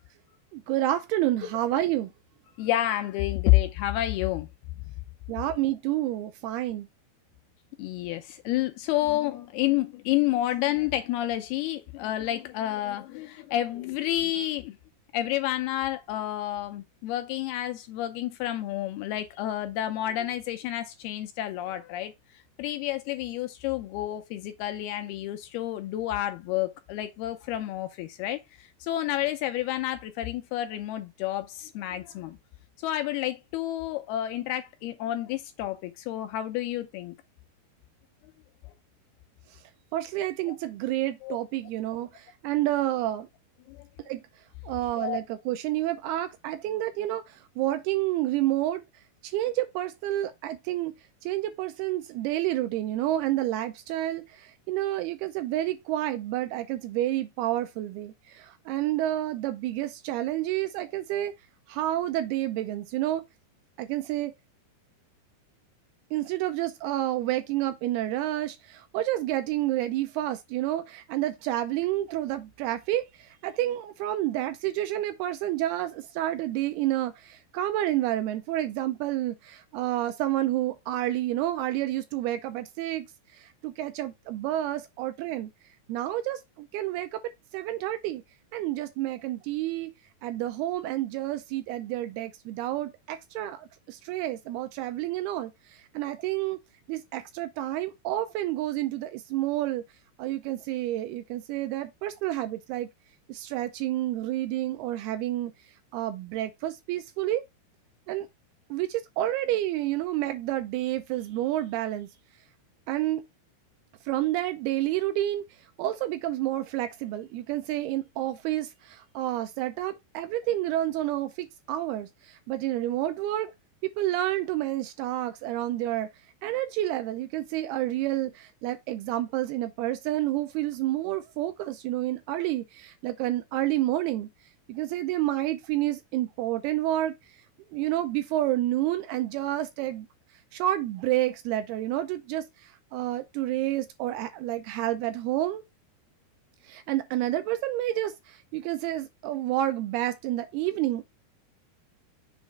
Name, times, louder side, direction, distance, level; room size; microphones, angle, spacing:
voice 1, 0.5-2.1 5.3-6.9 39.9-43.3 44.1-44.2 44.6-48.8 49.2-50.9 51.3-61.3 61.7-63.2 63.8-64.3 66.1-83.1 83.4-85.5 85.9-87.2 87.5-88.2 88.5-89.9 90.2-95.5 95.9-96.6 96.9-99.8 100.2-102.9 103.3-105.5 105.9-107.4 108.1-108.3 108.7-112.1 112.9-113.2 114.1-115.4 115.8-123.5 123.8-126.1 126.4-134.3 134.7-137.1 137.7-140.1 140.5-142.5 142.9-145.6 146.7-151.0, right 14 dB, 80° right, 2.4 m, -29 dB
voice 2, 2.6-4.5 7.8-14.8 15.1-22.1 22.6-32.4 32.8-37.1 40.5-40.6 41.2-41.4 43.7-43.8 45.0-45.2, left 14 dB, 80° left, 2.4 m, -29 dB
7.2 x 3.0 x 5.5 m
omnidirectional pair, 4.9 m